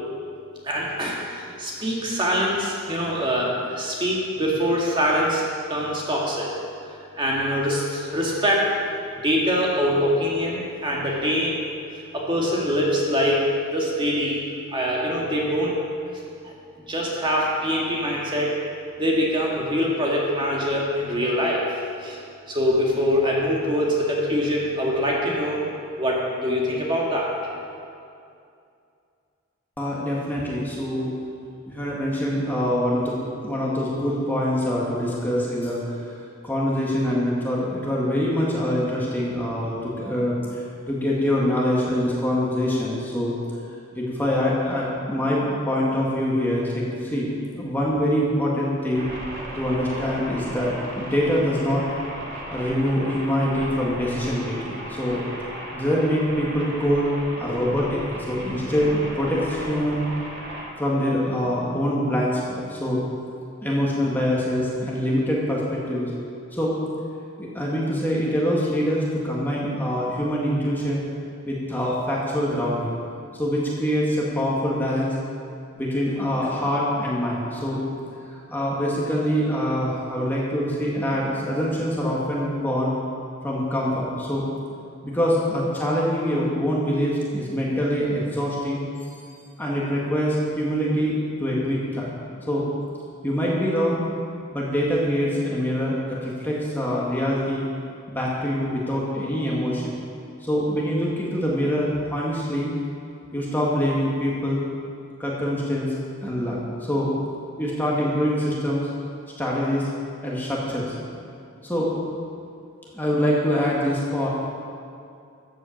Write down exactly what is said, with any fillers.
and speak silence, you know, uh, speak before silence turns toxic, and you know, res- respect data over opinion, and the day a person lives like this daily, uh, you know, they don't just have P M P mindset, they become a real project manager in real life. So before I move towards the conclusion, I would like to know what do you think about that? Uh, definitely. So you had mentioned uh, one of the one of those good points uh, to discuss in the conversation, and it was it was very much uh, interesting uh, to uh, to get your knowledge in this conversation. So if I add, add my point of view here, see, see, one very important thing to understand is that data does not remove humanity from decision making. So doesn't make people cold or robotic. So instead protects human from their uh, own blind spots. So emotional biases and limited perspectives. So I mean to say it allows leaders to combine uh, human intuition with uh, factual grounding. So which creates a powerful balance between uh, heart and mind. So uh, basically, uh, I would like to say that assumptions are often born from comfort. So because uh, challenging your own beliefs is mentally exhausting and it requires humility to admit that. So you might be wrong, but data creates a mirror that reflects uh, reality back to you without any emotion. So when you look into the mirror honestly, you stop blaming people, circumstance, and luck. So you start improving systems, strategies, and structures. So I would like to add this part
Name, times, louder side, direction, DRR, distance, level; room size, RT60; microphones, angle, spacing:
voice 1, 0.6-5.4 5.7-6.5 7.2-8.7 9.2-11.6 12.1-13.4 13.7-14.4 14.7-15.8 16.8-18.5 19.0-21.7 22.0-22.2 22.5-25.6 26.0-27.3, equal, 20° right, -3 dB, 1.9 m, -24 dB
voice 2, 29.8-31.2 31.7-33.2 33.4-36.0 36.4-43.4 43.9-49.1 49.5-51.8 52.5-55.2 55.7-57.1 57.4-60.0 60.8-63.0 63.6-66.1 66.5-66.8 67.4-71.0 71.4-72.9 73.3-75.2 75.8-77.8 78.3-82.9 83.4-84.5 85.0-88.8 89.2-89.3 89.6-92.1 92.5-92.6 93.2-94.0 94.5-97.7 98.1-99.9 100.4-102.7 103.3-104.6 105.2-105.9 106.2-107.1 107.6-108.9 109.4-109.9 110.2-110.9 111.6-111.9 112.9-114.3, equal, 10° left, -5 dB, 1.8 m, -24 dB
sound 1, 48.9-60.7, equal, 50° right, 2.5 m, -36 dB
13.5 x 8.1 x 7.2 m, 2.5 s
head